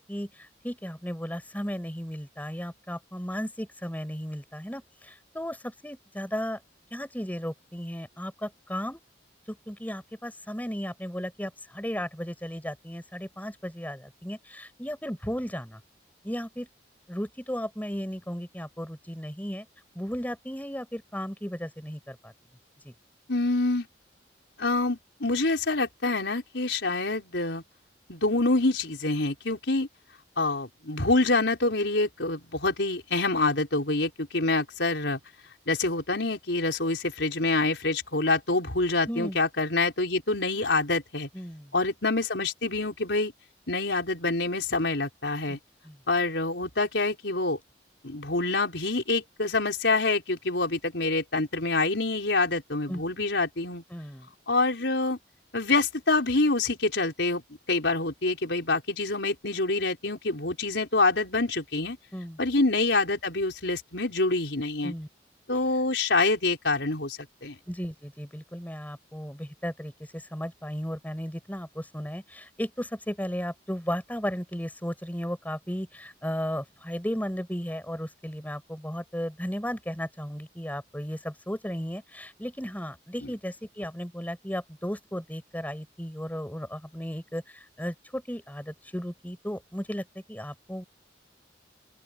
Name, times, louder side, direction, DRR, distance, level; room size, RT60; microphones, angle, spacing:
voice 1, 0.1-6.6 6.9-9.0 9.5-15.8 16.2-16.7 17.1-19.7 19.9-22.3 22.8-22.9 39.1-39.4 41.3-41.8 45.5-45.6 45.8-46.0 52.9-53.0 53.9-54.3 62.1-62.4 64.8-65.1 67.7-90.8, equal, 10° left, 7.3 m, -35 dB
voice 2, 23.3-23.9 24.6-27.6 28.1-29.9 30.4-35.2 35.7-41.3 41.7-43.3 43.7-45.6 46.1-47.6 48.0-53.8 54.5-55.2 55.5-57.4 57.7-62.0 62.4-64.9 65.5-67.6, left 3 dB, 80° left, 4.6 m, -26 dB
open air
head